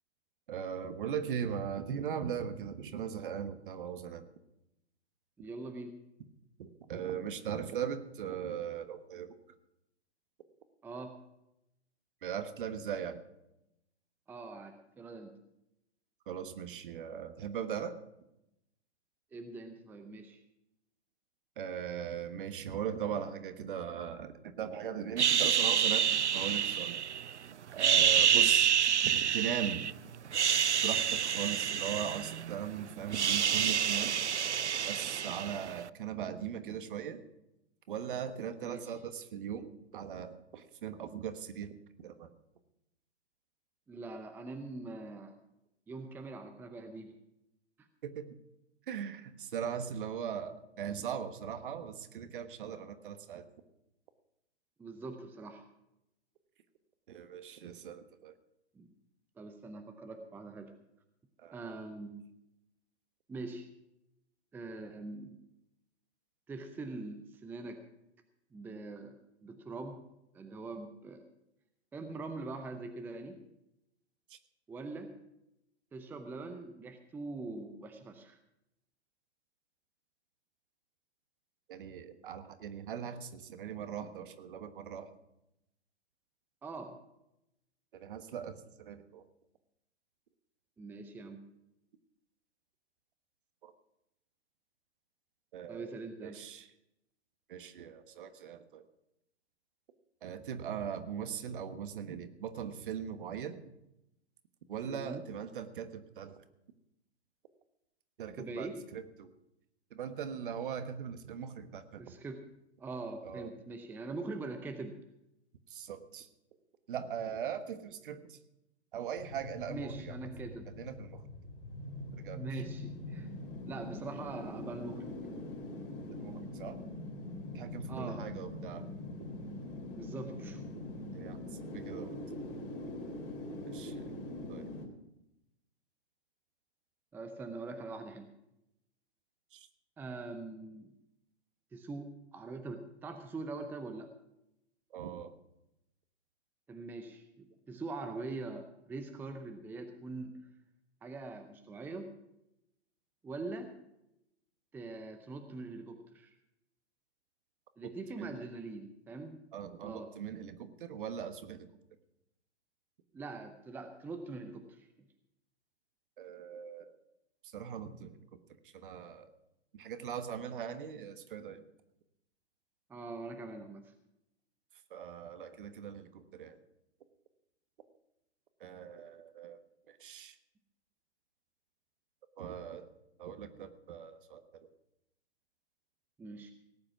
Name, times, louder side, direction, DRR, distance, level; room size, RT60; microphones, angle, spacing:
voice 1, 0.5-4.2 6.6-9.3 12.2-13.2 16.3-17.9 21.6-26.1 26.3-27.0 27.7-29.8 30.8-34.2 34.8-37.2 37.9-42.3 48.0-48.3 48.9-53.4 57.1-58.3 61.4-61.8 74.3-74.4 81.7-85.1 87.9-89.2 93.6-93.7 95.5-95.9 96.2-96.7 97.5-98.9 100.2-103.6 104.7-106.4 108.2-109.3 109.9-112.2 113.2-113.5 115.7-116.3 116.9-118.4 118.9-120.2 120.8-121.2 122.1-122.6 126.2-126.8 127.5-128.8 131.1-131.4 131.7-132.2 133.6-134.0 134.5-134.6 139.5-139.7 144.9-145.3 158.2-158.3 159.5-161.7 166.2-167.0 167.4-168.2 168.6-169.3 169.7-171.6 174.9-176.6 178.6-179.6 179.9-180.4 182.4-182.9 183.2-184.7, right 8 dB, 50° right, 10 dB, 1.4 m, -39 dB
voice 2, 5.4-6.0 10.8-11.2 14.3-15.3 19.3-20.4 28.3-28.5 38.6-38.9 43.9-45.3 45.9-47.1 47.8-47.9 54.8-55.6 58.7-58.9 59.4-60.7 61.5-62.3 63.3-63.7 64.5-65.4 66.5-67.8 68.5-70.0 70.3-71.3 71.9-73.4 74.7-75.2 75.9-78.4 86.6-87.0 90.8-91.4 95.7-96.4 104.8-105.2 108.4-108.8 112.0-112.5 112.8-115.0 119.7-120.7 122.3-123.3 123.6-125.1 127.9-128.3 129.9-130.6 137.1-138.3 140.0-140.9 141.7-144.1 146.7-150.4 151.0-152.1 153.2-153.7 154.7-156.3 157.8-159.4 159.8-160.1 163.1-164.9 172.9-173.9 186.2-186.5, right 3 dB, 5° right, 7 dB, 0.7 m, -43 dB
sound 1, 25.2-27.3 27.7-29.9 30.3-32.7 32.9-35.8, right 8 dB, 90° right, 0.5 m, -28 dB
sound 2, 119.2-134.8, left 1 dB, 55° left, 3.7 m, -43 dB
18.0 x 8.8 x 6.1 m, 0.86 s
figure-of-eight pair, 120°, 34 cm